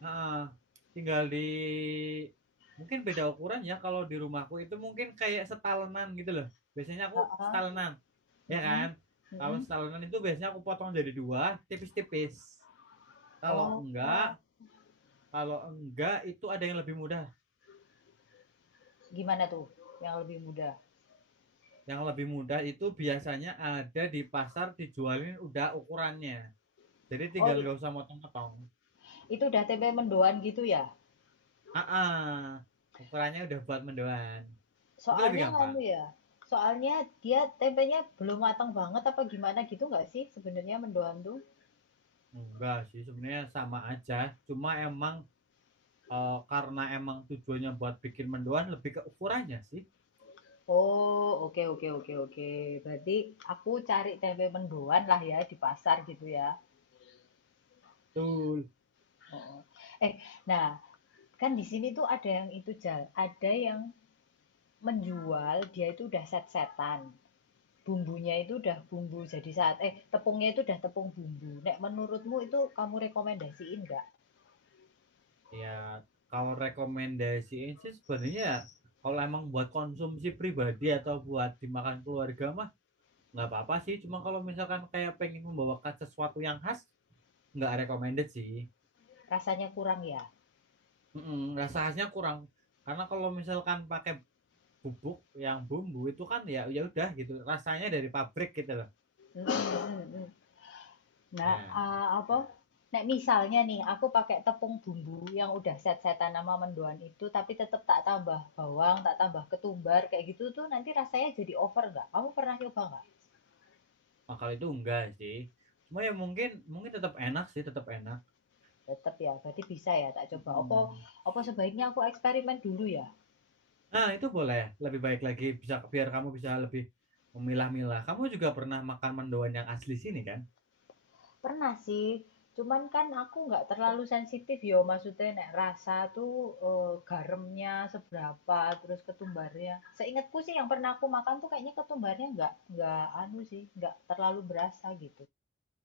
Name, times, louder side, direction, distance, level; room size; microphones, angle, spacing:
voice 1, 0.0-0.5 0.9-2.3 2.8-6.5 6.8-7.2 7.5-8.0 8.5-9.0 9.4-12.4 13.4-14.4 15.3-17.3 21.9-26.5 27.1-28.6 31.7-32.6 33.1-34.5 35.1-35.7 42.3-45.2 46.1-49.8 58.1-58.7 75.5-76.0 76.3-78.7 79.0-82.7 83.3-86.8 87.5-88.6 91.1-92.5 92.9-94.2 94.8-98.9 101.4-101.8 102.3-102.4 114.3-115.5 115.9-118.2 120.5-121.0 123.9-126.8 127.3-130.4, right 2 dB, 40° right, 1.0 m, -34 dB
voice 2, 7.2-7.6 8.6-8.9 9.3-9.6 12.8-14.3 19.1-20.8 27.4-27.7 29.0-30.9 31.7-31.8 32.9-33.1 35.0-36.1 36.5-41.4 50.7-56.6 57.1-57.2 59.2-60.9 61.4-63.9 64.8-67.1 67.9-74.1 75.5-75.8 78.4-78.5 89.3-90.3 99.3-100.3 100.6-100.9 101.3-102.6 102.9-113.0 118.9-123.1 131.4-132.2 132.6-145.3, left 6 dB, 90° left, 0.4 m, -32 dB
3.8 x 2.3 x 4.4 m
head